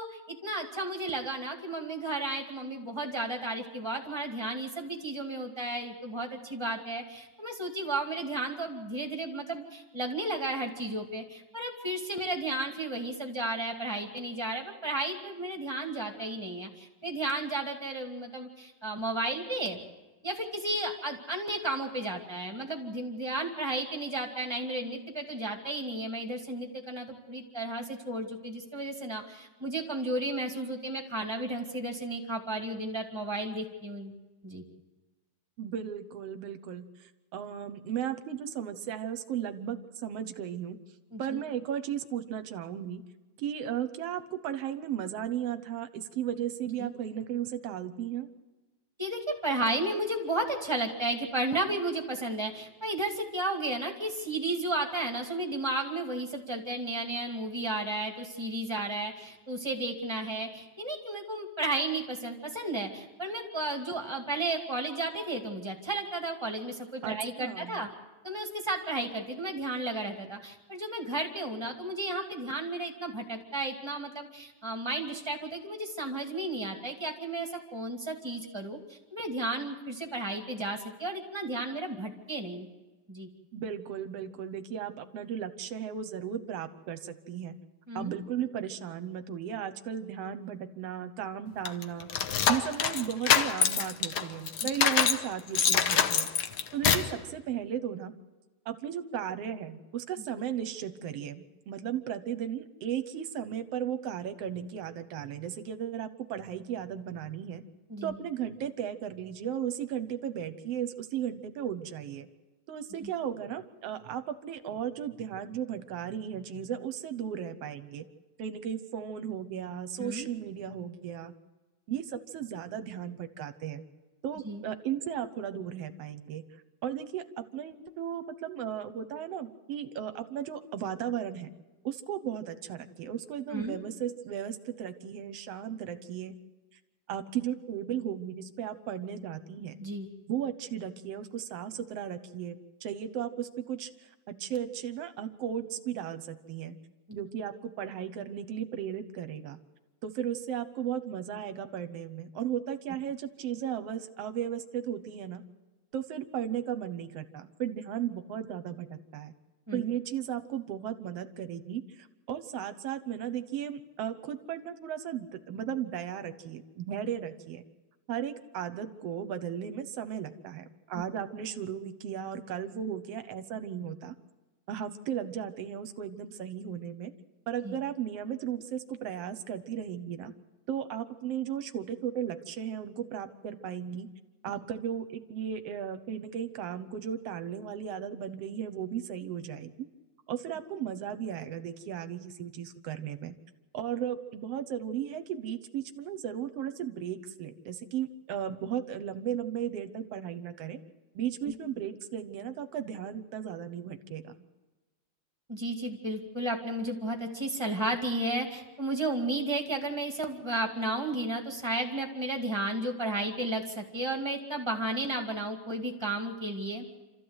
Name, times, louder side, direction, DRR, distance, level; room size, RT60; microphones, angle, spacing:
voice 1, 0.0-19.8 20.2-34.1 34.4-34.6 41.1-41.4 46.8-46.9 49.0-67.9 68.2-82.7 83.1-83.3 87.9-88.1 94.6-94.7 107.9-108.1 113.0-113.1 120.0-120.3 124.4-124.6 133.5-133.8 139.8-140.1 159.7-159.8 170.9-171.0 177.6-177.8 201.4-201.5 205.5-216.8, right 2 dB, 10° right, 2 dB, 1.7 m, -33 dB
voice 2, 35.6-36.8 37.3-40.8 41.2-43.0 43.4-48.3 67.0-67.8 83.5-87.6 87.9-92.1 92.5-96.3 96.7-98.1 98.7-107.6 108.0-112.3 112.7-118.1 118.4-121.3 121.9-123.8 124.2-126.4 126.8-131.5 131.8-136.3 137.1-139.8 140.3-143.9 144.3-146.8 147.1-149.6 150.0-155.4 155.9-159.3 159.7-167.6 168.1-174.1 174.7-177.1 177.5-180.3 180.7-184.1 184.4-189.7 190.3-193.3 193.7-200.8 201.1-204.3, right 9 dB, 65° right, 11 dB, 1.8 m, -35 dB
sound 1, 91.7-95.2 95.6-97.2, left 7 dB, 70° left, 1.1 m, -25 dB
27.0 x 14.0 x 8.0 m, 1.2 s
omnidirectional pair, 3.3 m